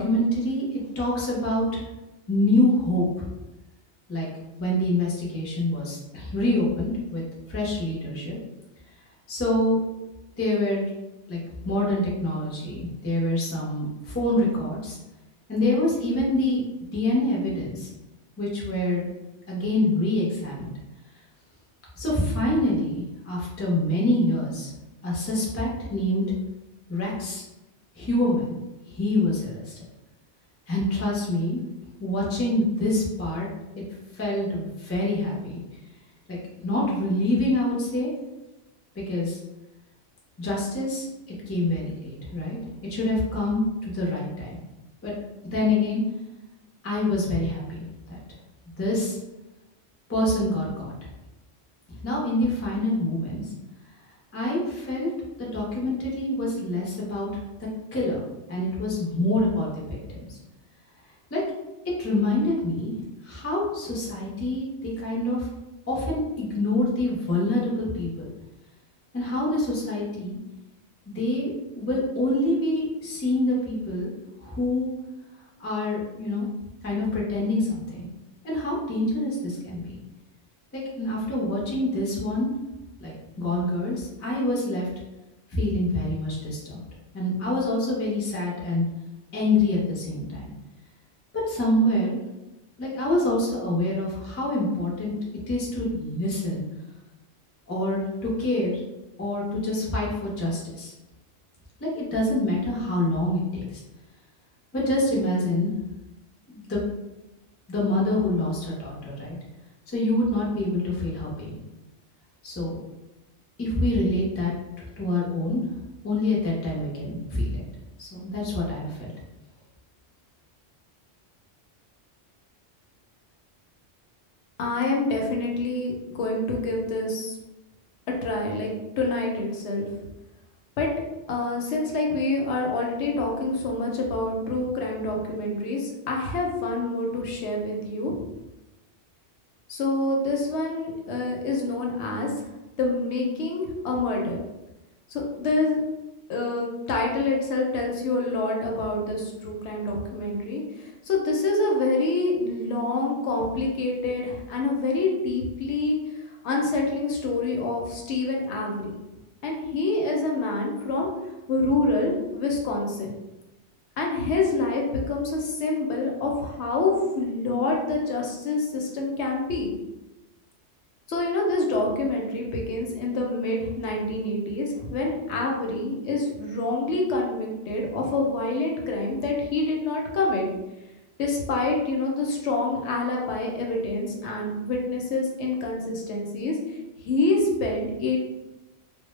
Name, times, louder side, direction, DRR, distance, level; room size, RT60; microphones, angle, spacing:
voice 1, 0.0-1.8 2.3-3.2 4.1-4.3 4.6-7.2 7.5-8.4 9.3-9.8 10.4-10.8 11.3-15.0 15.5-16.6 16.9-17.9 18.4-19.1 19.5-20.7 22.0-24.7 25.0-26.2 26.9-27.4 28.0-28.6 28.9-29.7 30.7-31.6 32.0-33.5 34.1-35.6 36.3-36.4 36.6-38.1 39.1-39.4 40.4-41.1 41.5-42.6 42.9-44.6 45.0-45.1 45.5-46.0 46.8-48.2 48.8-49.2 50.1-50.9 52.0-53.4 54.3-55.1 55.4-57.3 57.9-58.2 58.5-60.0 60.3-60.4 61.3-61.4 62.0-62.9 63.2-65.5 65.9-68.3 69.1-70.4 71.1-74.1 74.4-74.9 75.6-76.5 76.8-78.1 78.4-80.0 80.7-82.5 83.0-84.9 85.5-86.8 87.1-88.8 89.3-90.5 91.5-92.2 92.8-95.2 95.5-96.6 97.7-98.8 99.2-100.9 101.8-103.8 104.7-105.7 106.5-106.8 107.7-109.4 109.9-111.6 112.4-112.8 113.6-114.5 115.0-115.6 116.0-117.6 118.0-119.1, left 1 dB, 20° left, -4 dB, 0.4 m, -26 dB
voice 2, 124.6-127.3 128.2-128.7 129.0-129.9 130.8-130.9 131.3-138.1 139.7-142.3 142.8-144.4 145.1-145.8 146.3-156.0 156.4-158.9 159.4-161.1 161.5-163.1 164.0-169.7 171.1-180.5 181.2-186.5 187.1-188.2, left 2 dB, 80° left, 0 dB, 0.9 m, -26 dB
2.1 x 2.0 x 3.1 m, 0.99 s
omnidirectional pair, 1.2 m